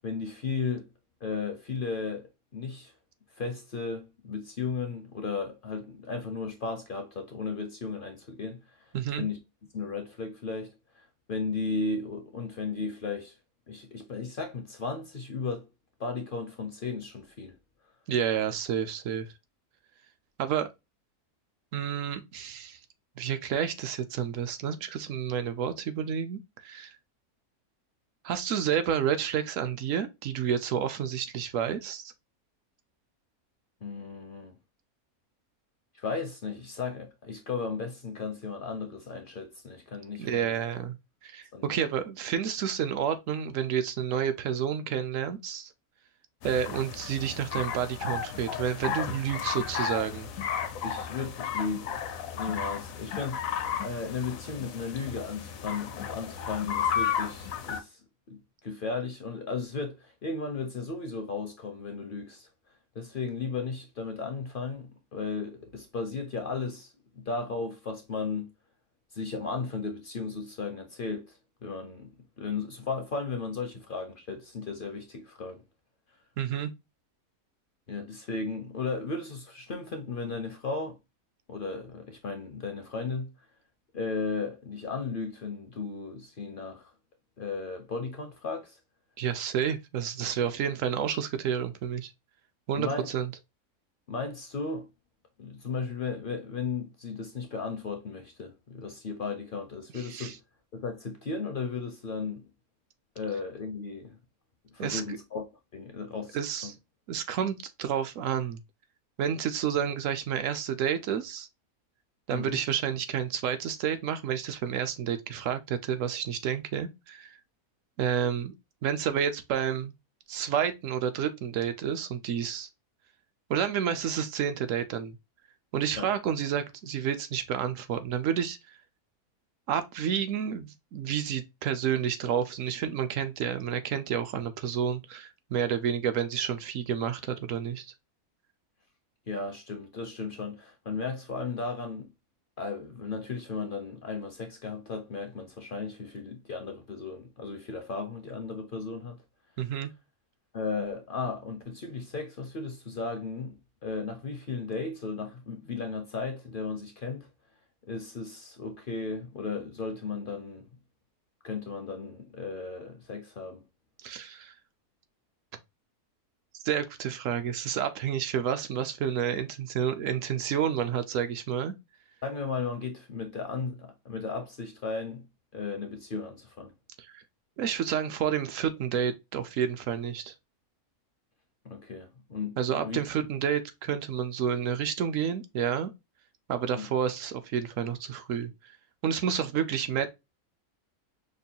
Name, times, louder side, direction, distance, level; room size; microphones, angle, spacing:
voice 1, 0.0-0.9 1.2-2.9 3.3-8.9 9.2-9.4 9.7-13.4 13.7-15.7 16.0-17.5 33.8-34.5 35.9-40.5 41.5-41.8 50.8-52.0 52.3-53.5 53.8-58.0 58.3-62.5 62.9-68.5 69.1-75.6 77.9-81.0 81.5-83.3 83.9-86.9 87.4-88.8 92.8-93.1 94.1-94.9 95.4-100.4 100.7-102.5 103.2-104.2 104.7-105.4 105.7-106.4 106.6-106.7 112.3-112.6 126.0-126.1 139.3-142.1 142.6-149.2 150.5-157.3 157.9-160.7 161.4-163.6 172.2-175.3 175.5-176.7 181.6-183.0 186.7-186.9, left 4 dB, 55° left, 0.6 m, -35 dB
voice 2, 8.9-9.2 18.1-19.3 20.4-20.7 21.7-22.8 23.2-26.9 28.2-32.1 40.2-41.0 41.2-45.7 46.4-50.3 76.4-76.7 89.2-92.1 92.7-93.3 100.0-100.4 104.8-105.2 106.3-106.8 107.1-108.6 109.2-111.5 112.3-117.4 118.0-118.5 118.8-119.9 120.3-122.7 123.5-125.2 125.7-128.6 129.7-137.9 149.6-149.9 164.0-164.5 166.6-171.7 177.0-177.2 177.6-180.3 182.6-185.9 186.5-188.8 189.0-190.1, right 8 dB, 70° right, 0.9 m, -30 dB
sound 1, 46.4-57.8, left 8 dB, 70° left, 1.0 m, -33 dB
5.2 x 2.3 x 2.7 m
omnidirectional pair, 1.5 m